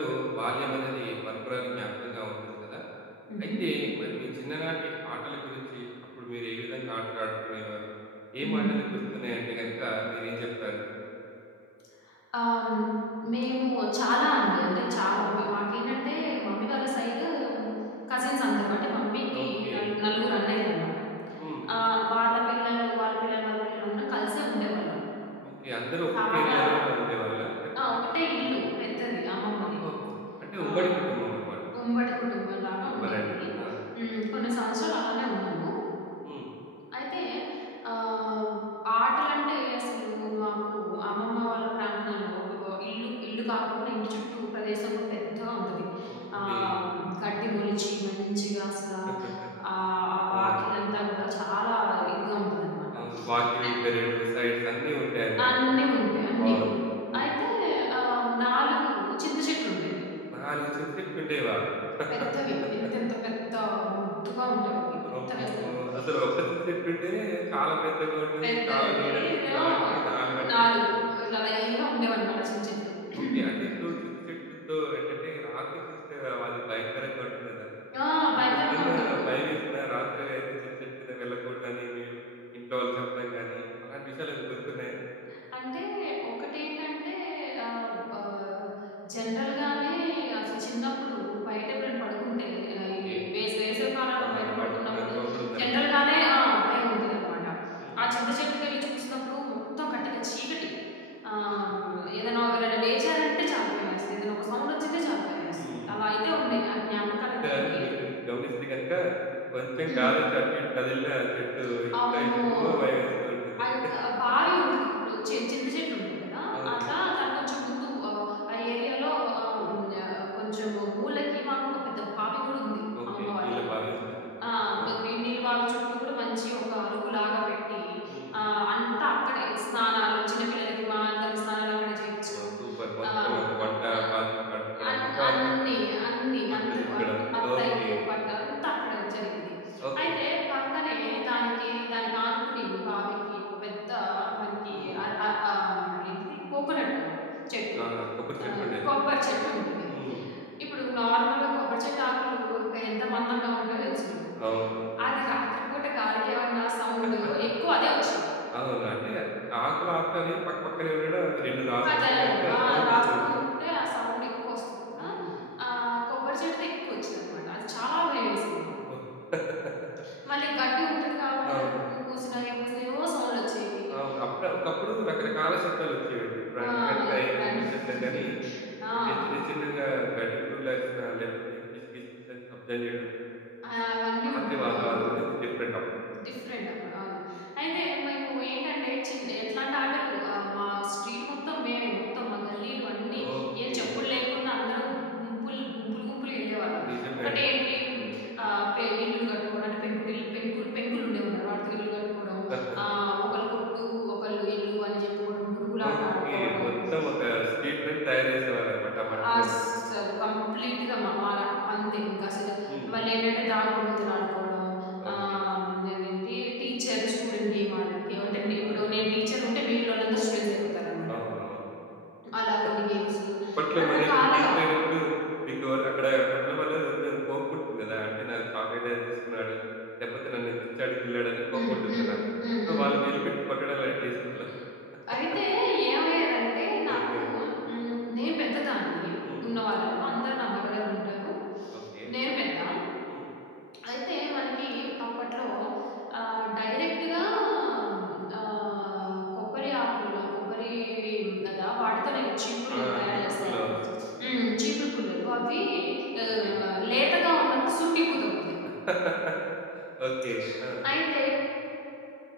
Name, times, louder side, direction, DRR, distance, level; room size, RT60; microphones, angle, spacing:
voice 1, 0.0-2.8 3.4-5.9 6.2-7.9 8.3-8.8 9.1-10.8 19.3-19.9 21.4-21.7 25.4-27.7 28.4-28.6 29.6-30.1 30.4-31.6 33.0-33.3 33.5-33.8 36.2-36.5 46.1-46.8 49.1-49.5 50.3-50.6 52.9-55.5 56.4-56.7 57.1-57.3 60.3-61.6 62.0-62.3 65.1-70.5 73.3-74.4 74.7-77.7 78.7-80.7 81.0-82.2 82.5-85.0 93.1-93.2 94.2-95.6 97.8-98.0 105.5-106.0 107.4-109.1 109.5-113.6 116.5-116.9 119.6-119.8 122.9-124.3 124.8-124.9 128.1-128.3 132.3-135.4 136.5-137.2 137.4-138.0 139.8-140.1 144.7-145.0 147.7-148.9 149.9-150.3 154.3-154.9 158.5-163.2 164.9-165.5 168.9-169.0 169.3-169.4 171.4-171.8 173.9-177.5 177.9-178.4 179.0-181.6 181.9-182.0 182.3-182.4 182.7-183.1 184.2-185.8 193.1-193.9 196.8-197.4 198.0-198.1 202.5-202.8 205.8-206.0 206.2-209.5 212.7-212.9 215.0-215.4 218.6-218.9 221.1-221.6 223.6-225.1 225.4-229.6 230.0-232.2 232.7-234.5 236.9-237.3 239.2-239.5 241.9-242.1 243.1-243.2 252.7-253.0 253.4-254.0 256.4-256.5 258.9-259.3 260.0-260.8, right 1 dB, 5° right, -5 dB, 0.3 m, -31 dB
voice 2, 3.3-3.6 8.4-8.7 12.1-12.8 13.2-17.7 18.1-20.9 21.3-25.0 26.1-26.7 27.7-29.8 30.6-31.0 31.7-33.5 33.9-35.8 36.9-53.3 53.6-53.7 55.4-56.6 57.1-60.1 62.1-65.7 68.4-73.5 77.9-79.3 85.3-88.7 89.0-97.5 97.9-100.7 101.2-107.9 109.9-110.1 111.7-112.8 113.6-123.6 124.4-134.1 134.8-137.0 137.3-147.2 147.5-147.8 148.4-154.3 155.0-158.3 161.8-168.9 170.0-174.0 176.6-177.6 178.1-179.4 183.6-185.1 186.1-202.4 202.8-206.8 209.0-221.1 222.3-224.6 231.5-232.1 232.4-232.9 234.5-234.6 235.1-242.8 243.8-253.7 254.2-258.5 260.4-260.6 260.8-261.4, left 1 dB, 90° left, -3 dB, 0.7 m, -29 dB
4.0 x 3.4 x 2.6 m, 2.8 s
head